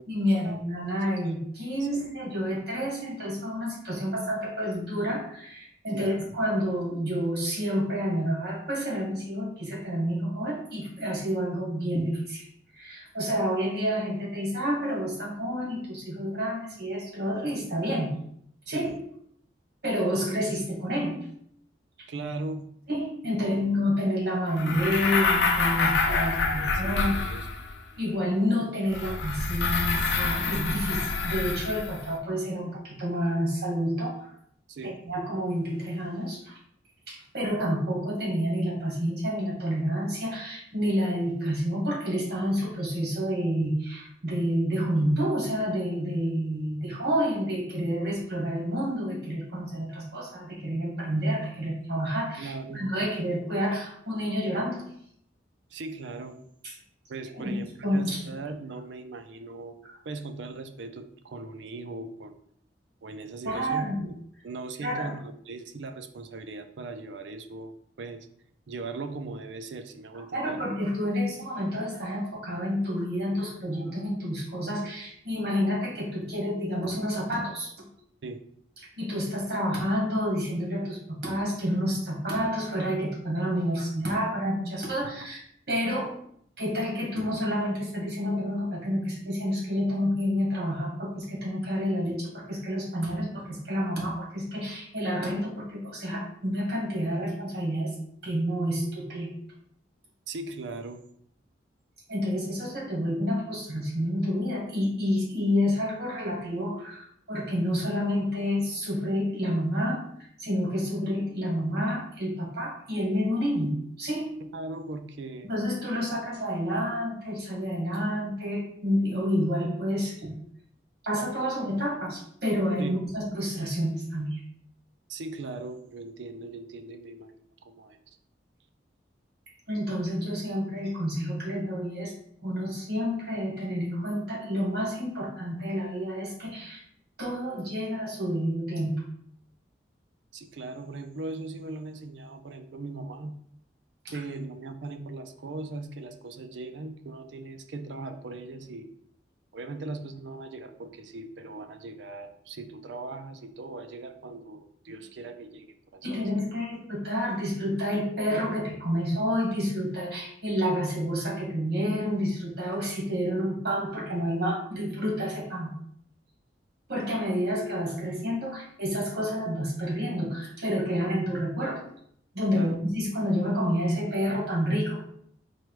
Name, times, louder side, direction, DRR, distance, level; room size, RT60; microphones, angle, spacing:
voice 1, 0.1-12.4 12.7-18.2 18.7-18.9 19.8-21.3 22.2-22.3 22.9-27.2 28.0-34.3 34.8-36.6 37.1-54.9 56.6-56.7 57.4-58.3 63.4-64.1 64.8-65.2 70.3-77.9 79.0-85.4 85.7-86.2 86.6-97.9 98.2-99.4 102.1-110.1 110.4-114.4 115.4-120.3 121.0-124.4 129.7-132.1 132.4-136.8 137.2-139.0 156.0-165.7 166.9-171.8 172.3-175.0, equal, 65° right, -2 dB, 1.7 m, -29 dB
voice 2, 22.1-22.7 23.4-23.8 25.8-28.0 34.7-35.0 52.4-52.9 55.7-56.4 57.1-59.8 60.0-62.4 63.0-68.3 68.7-70.6 78.2-78.4 100.3-101.0 114.5-115.5 122.8-123.0 125.1-128.0 140.3-143.5 144.0-148.9 149.5-156.4 158.5-158.6 172.5-172.8, right 3 dB, 80° right, 9 dB, 0.5 m, -39 dB
sound 1, 24.6-27.8 28.9-32.1, left 4 dB, 75° left, 0.6 m, -27 dB
4.5 x 2.3 x 4.6 m, 0.67 s
head